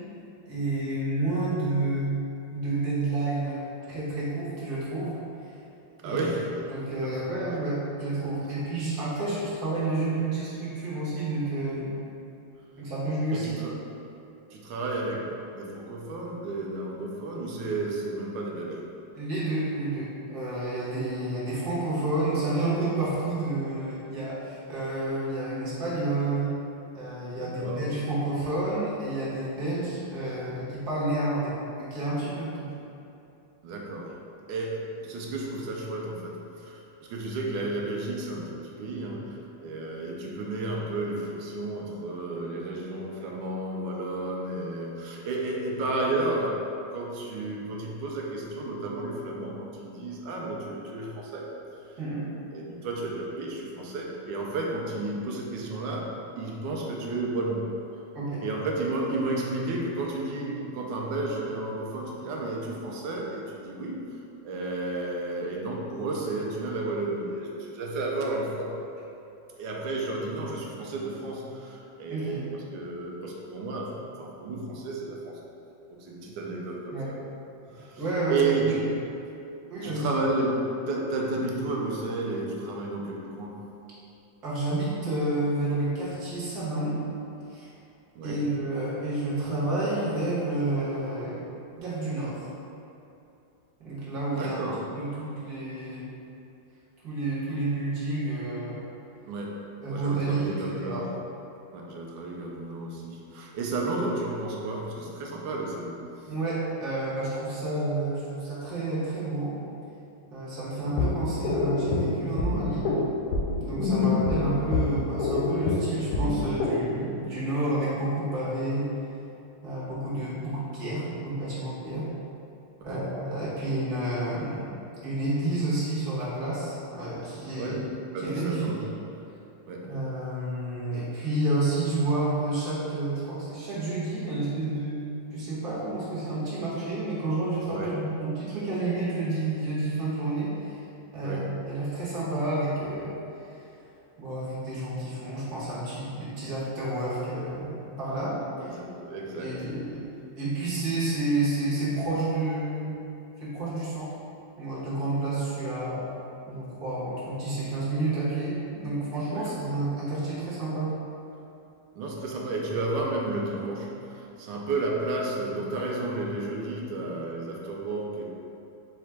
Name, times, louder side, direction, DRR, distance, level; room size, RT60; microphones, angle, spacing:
voice 1, 0.5-2.2 2.5-5.2 6.0-6.3 6.6-12.0 12.8-13.6 19.1-26.6 26.9-32.7 52.0-52.3 58.1-58.4 72.1-72.5 76.9-77.1 78.0-78.8 79.7-80.1 84.4-87.0 87.5-87.7 88.2-91.4 91.8-92.5 93.8-94.6 95.0-96.1 97.0-98.8 99.8-101.1 106.3-109.5 110.3-113.1 113.6-118.9 119.6-122.1 122.8-124.7 125.0-127.8 128.2-128.7 129.8-135.0 135.3-140.8 141.1-143.2 144.2-148.8 149.4-150.1 150.3-153.0 153.4-154.2 154.6-156.1 156.5-160.9, right 2 dB, 55° right, -9 dB, 1.6 m, -30 dB
voice 2, 6.0-7.3 13.3-13.8 14.5-18.9 27.3-27.9 33.6-34.2 34.5-46.6 46.9-51.5 52.5-57.7 58.4-64.2 64.4-68.8 69.5-75.4 75.9-77.2 77.7-78.0 78.3-79.1 79.8-83.6 88.1-88.4 94.3-94.9 99.2-101.1 101.7-106.3 113.9-114.2 122.9-123.1 127.5-127.9 128.1-128.9 129.7-129.9 137.7-138.0 141.2-141.5 148.6-149.6 159.2-159.8 161.9-168.2, right 2 dB, 75° right, -1 dB, 1.2 m, -32 dB
sound 1, 110.8-116.8, left 3 dB, 75° left, 1.0 m, -27 dB
4.1 x 2.4 x 4.4 m, 2.8 s
omnidirectional pair, 2.1 m